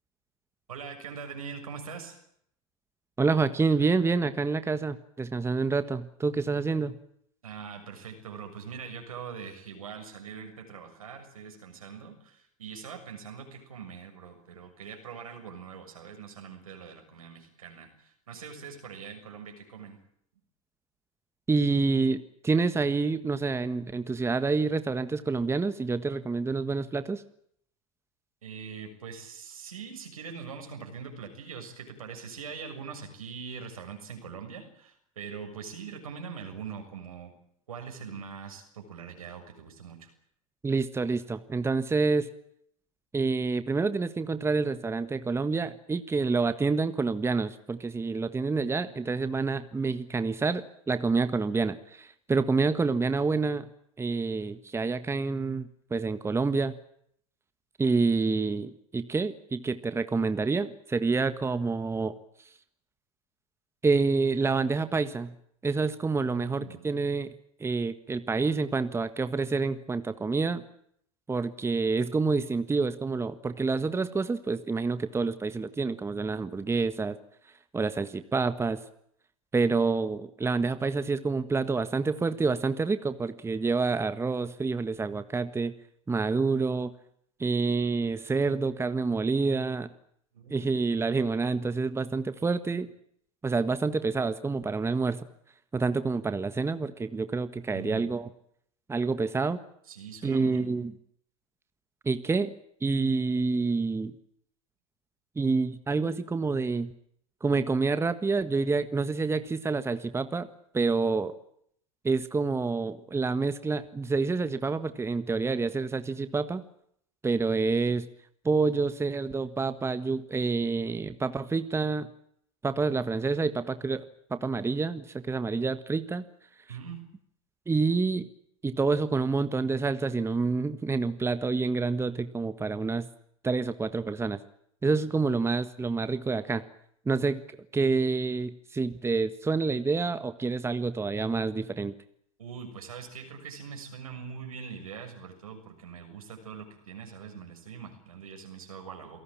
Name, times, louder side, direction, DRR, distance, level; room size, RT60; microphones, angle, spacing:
voice 1, 0.7-2.2 7.4-20.0 28.4-37.3 37.7-40.1 66.3-66.8 90.3-90.8 97.7-98.1 99.9-100.7 126.7-127.0 142.4-149.2, right 6 dB, 85° right, 5 dB, 6.8 m, -42 dB
voice 2, 3.2-7.0 21.5-27.2 40.6-42.3 43.1-53.6 54.0-56.8 57.8-62.1 63.8-65.3 65.6-67.3 67.6-70.6 71.3-77.2 77.7-78.8 79.5-85.7 86.1-86.9 87.4-89.9 90.5-92.9 93.4-95.3 95.7-98.3 98.9-99.6 100.2-100.9 102.0-102.5 102.8-104.1 105.3-106.9 107.4-110.5 110.7-111.3 112.0-116.6 117.2-118.1 118.4-122.1 122.6-124.0 124.3-126.3 127.7-128.3 128.6-133.1 133.4-134.4 134.8-136.6 137.0-137.4 137.7-141.9, right 4 dB, 15° right, 11 dB, 1.6 m, -28 dB
28.0 x 18.0 x 8.9 m, 0.69 s
hypercardioid pair, 85°, 18 cm